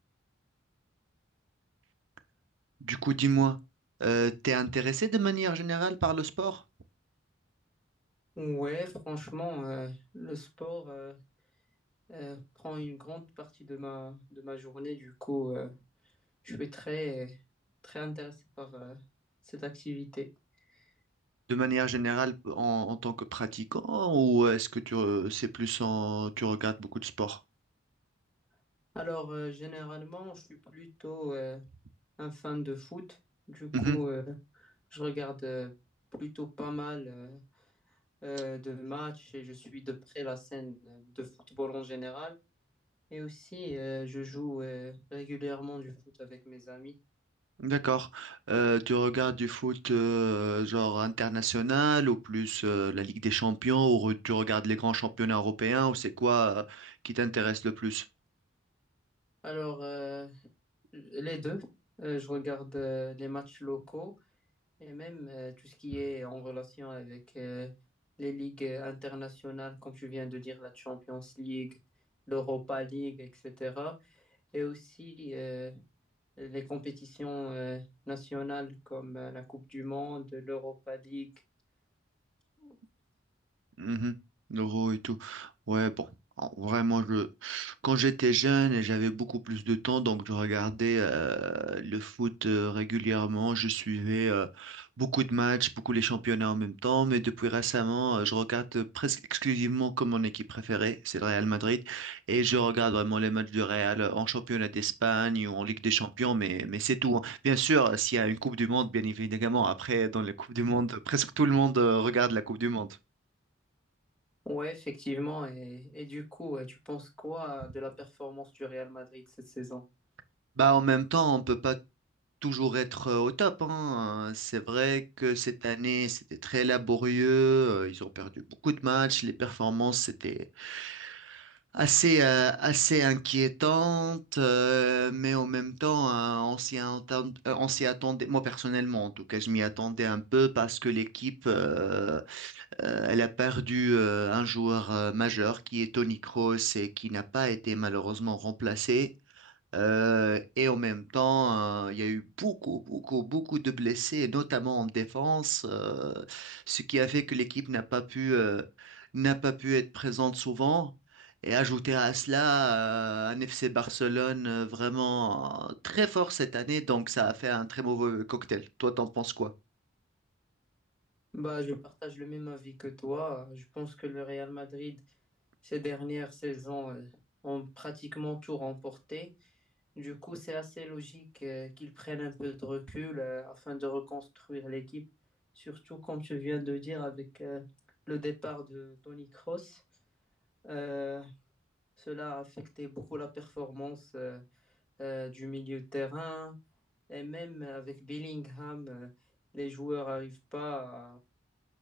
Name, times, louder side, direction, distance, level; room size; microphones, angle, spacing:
voice 1, 2.8-3.6 4.0-6.6 21.5-27.4 33.7-34.0 47.6-58.0 83.8-84.1 84.5-86.1 86.4-112.9 120.6-121.8 122.4-128.3 128.6-149.1 149.4-160.9 161.2-169.5, right 4 dB, 90° right, 0.6 m, -29 dB
voice 2, 8.4-11.2 12.1-15.7 16.4-17.3 17.8-19.0 19.5-20.3 28.9-31.6 32.2-33.0 33.5-35.7 36.2-37.4 38.2-42.3 43.1-45.9 46.2-47.0 59.4-60.3 60.9-61.7 62.0-64.1 64.8-67.7 68.2-71.7 72.3-73.9 74.5-75.7 76.4-81.3 82.6-82.8 114.4-119.8 171.3-175.0 175.6-177.1 177.4-179.3 180.0-185.0 185.6-187.6 188.1-189.8 190.6-191.3 192.0-194.4 195.0-196.5 197.1-199.1 199.5-201.2, left 1 dB, 5° left, 2.6 m, -39 dB
6.8 x 6.0 x 2.5 m
head